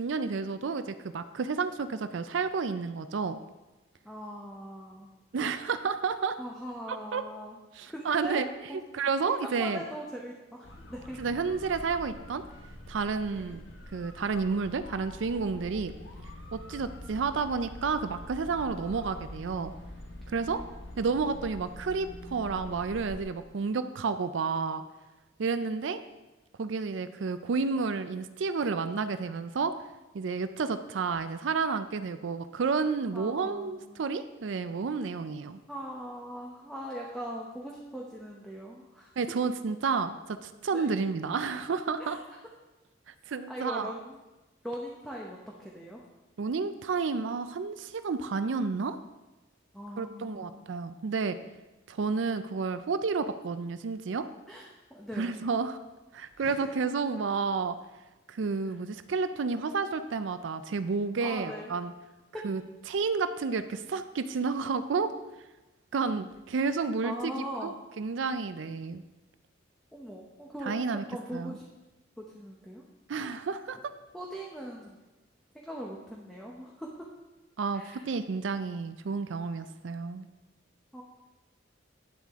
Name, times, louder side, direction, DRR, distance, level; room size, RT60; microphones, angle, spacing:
voice 1, 0.0-3.4 5.3-6.4 6.9-7.2 7.8-8.5 8.9-9.8 11.2-12.4 12.9-13.6 13.9-15.9 16.5-19.7 20.3-20.6 21.0-24.8 25.4-26.0 26.6-29.7 30.1-35.6 39.2-42.2 43.3-43.9 46.4-49.0 50.0-51.4 51.9-54.3 55.2-55.8 56.1-57.8 58.3-61.9 62.4-62.6 62.9-65.1 65.9-67.3 67.6-69.0 70.6-71.0 71.3-71.6 73.1-73.9 77.6-80.3, right 4 dB, 80° right, 11 dB, 0.4 m, -31 dB
voice 2, 4.0-5.1 6.4-7.6 7.9-8.8 9.3-11.2 13.3-13.5 20.3-20.8 33.1-34.0 35.7-39.1 40.7-40.9 42.0-42.2 43.5-44.2 44.6-46.0 49.7-50.6 54.5-55.4 56.4-56.6 58.6-58.8 61.2-61.7 62.3-62.4 67.0-67.7 69.9-70.7 71.1-71.7 72.2-72.8 74.1-75.0 75.5-76.9 77.7-78.1 80.9-81.0, equal, ahead, -3 dB, 0.8 m, -40 dB
sound 1, 10.6-23.2, left 1 dB, 90° left, 1.1 m, -45 dB
10.0 x 7.4 x 3.6 m, 1.1 s
head